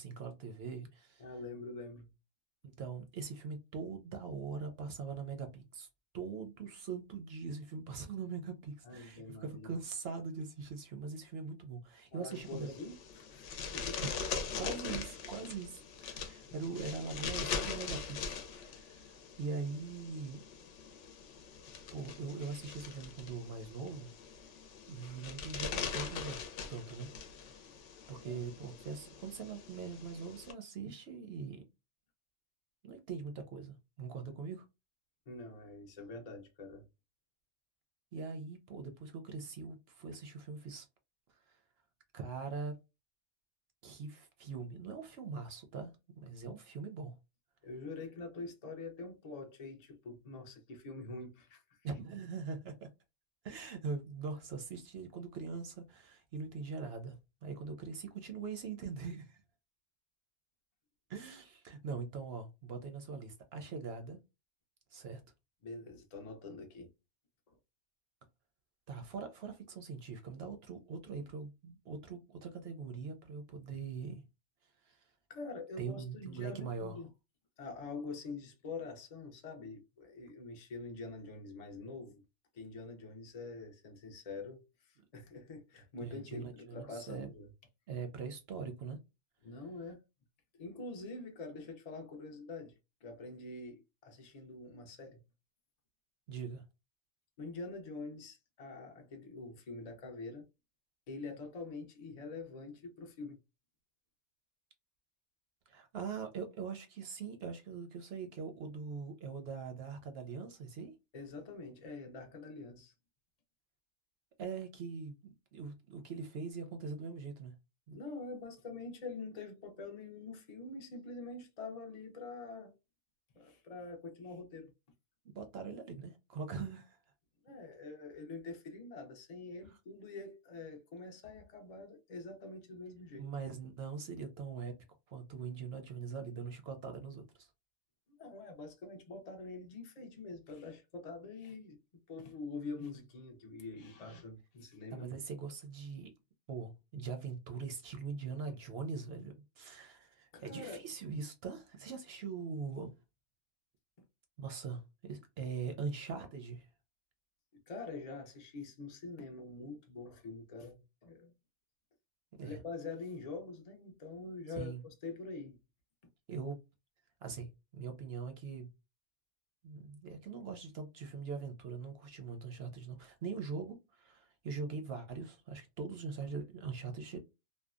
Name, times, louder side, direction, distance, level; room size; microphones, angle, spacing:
voice 1, 0.0-1.2 2.8-5.9 6.1-12.7 14.0-14.1 14.5-20.4 21.9-24.1 24.9-26.4 26.7-27.1 27.4-27.7 28.1-31.6 32.8-34.7 38.1-40.9 41.5-41.6 42.1-42.7 43.8-47.1 51.8-52.9 53.4-57.2 57.4-59.4 61.1-64.2 64.9-65.2 68.9-74.2 74.8-75.1 75.8-77.0 86.0-87.3 87.9-89.0 96.3-96.6 105.7-110.9 114.4-117.5 117.9-118.0 125.3-127.0 129.7-129.8 133.1-134.7 135.1-137.5 144.9-146.1 146.5-152.9 154.4-156.7 162.4-162.6 164.6-164.8 166.3-166.6 167.2-168.7 169.6-177.2, right 5 dB, 60° right, 0.7 m, -42 dB
voice 2, 1.2-2.1 8.8-9.8 12.1-14.0 28.2-28.4 35.3-36.9 47.6-51.8 65.6-66.9 67.5-67.6 75.3-77.1 77.6-82.2 82.5-87.5 89.4-90.0 90.6-92.7 93.0-95.2 97.4-100.4 101.1-103.4 111.1-112.9 117.9-122.7 123.3-124.7 127.4-133.3 138.2-141.8 142.1-145.1 150.3-150.8 157.7-161.3 162.4-165.6, left 3 dB, 45° left, 0.5 m, -45 dB
sound 1, 12.3-30.5, left 6 dB, 70° left, 0.9 m, -42 dB
2.7 x 2.1 x 2.3 m
omnidirectional pair, 1.4 m